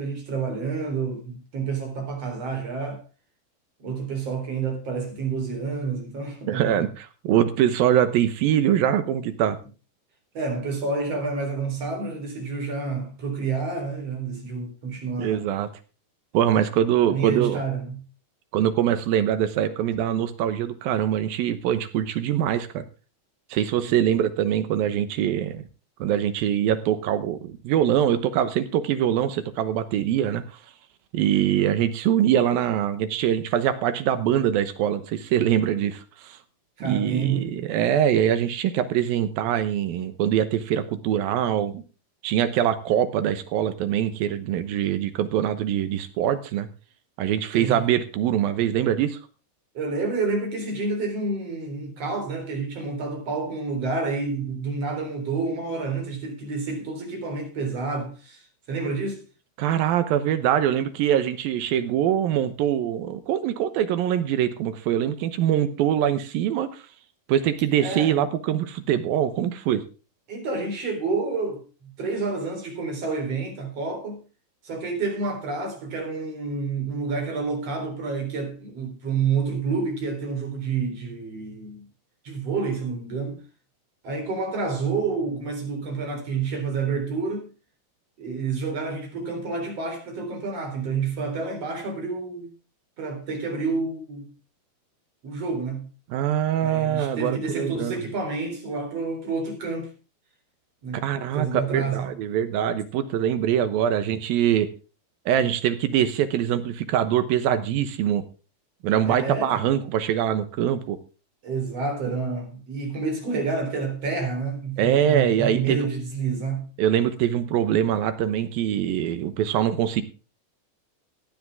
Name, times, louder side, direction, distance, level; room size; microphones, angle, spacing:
voice 1, 0.0-3.0 3.8-6.9 10.3-15.4 16.5-16.7 17.0-18.0 23.9-24.0 36.8-37.6 47.5-47.8 49.7-59.2 67.8-68.2 70.3-74.2 74.6-81.8 82.2-83.4 84.0-87.5 88.2-92.5 93.0-94.3 95.2-95.9 96.6-99.9 100.8-101.1 101.3-102.1 109.0-109.7 111.4-116.7, right 4 dB, 40° right, 4.8 m, -29 dB
voice 2, 6.5-9.6 15.2-15.7 16.3-17.6 18.5-22.8 23.5-25.6 26.0-30.4 31.1-36.4 36.8-41.8 42.2-46.7 47.2-49.2 59.6-66.8 67.3-69.8 96.1-98.0 100.9-104.7 105.3-108.2 108.8-111.0 114.8-115.9 116.8-120.0, right 10 dB, 75° right, 2.7 m, -23 dB
16.0 x 10.0 x 3.6 m
omnidirectional pair, 4.4 m